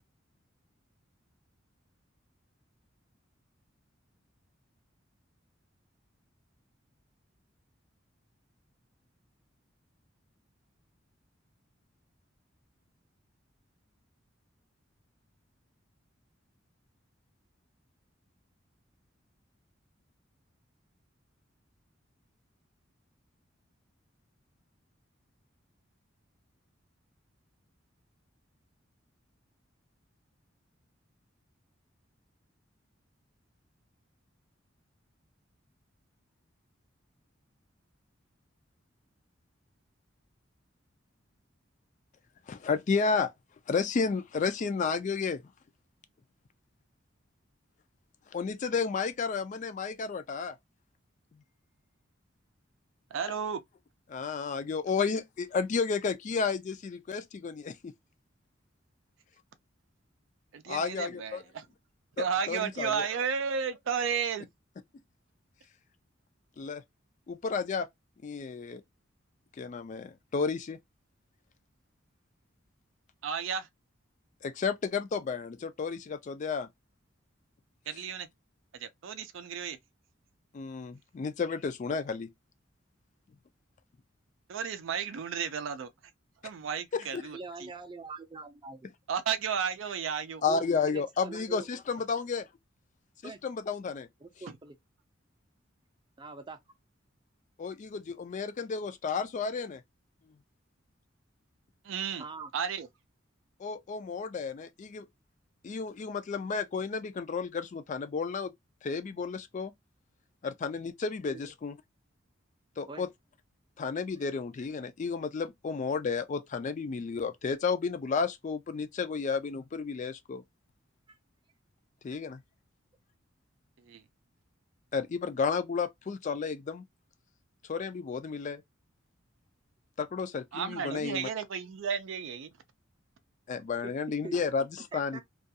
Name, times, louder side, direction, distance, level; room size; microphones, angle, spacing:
voice 1, 42.5-43.3 43.7-45.4 48.3-50.6 54.1-57.9 60.7-61.4 62.2-63.1 66.6-66.8 67.3-67.9 68.2-68.8 69.6-70.8 74.4-76.7 80.5-82.3 86.9-87.2 90.4-92.5 93.2-94.1 97.6-99.8 103.6-105.1 105.6-108.5 108.8-109.7 110.4-111.8 112.8-113.1 113.8-120.4 122.0-122.4 124.9-126.8 127.7-128.6 130.0-131.3 133.5-135.2, left 5 dB, 40° left, 0.3 m, -32 dB
voice 2, 53.1-53.6 60.5-61.6 62.2-64.5 73.2-73.7 77.9-78.3 78.8-79.8 84.5-85.9 86.4-87.7 89.1-90.4 101.8-102.2 102.5-102.9 123.9-124.0 130.5-132.5, right 7 dB, 75° right, 0.4 m, -33 dB
voice 3, 87.3-88.9 90.5-91.7 93.2-93.4 94.2-94.8 96.2-96.6 102.2-102.5 111.3-111.4 112.9-113.0 133.8-133.9 134.2-134.3 134.9-135.2, right 3 dB, 25° right, 0.5 m, -43 dB
2.3 x 2.2 x 2.6 m
head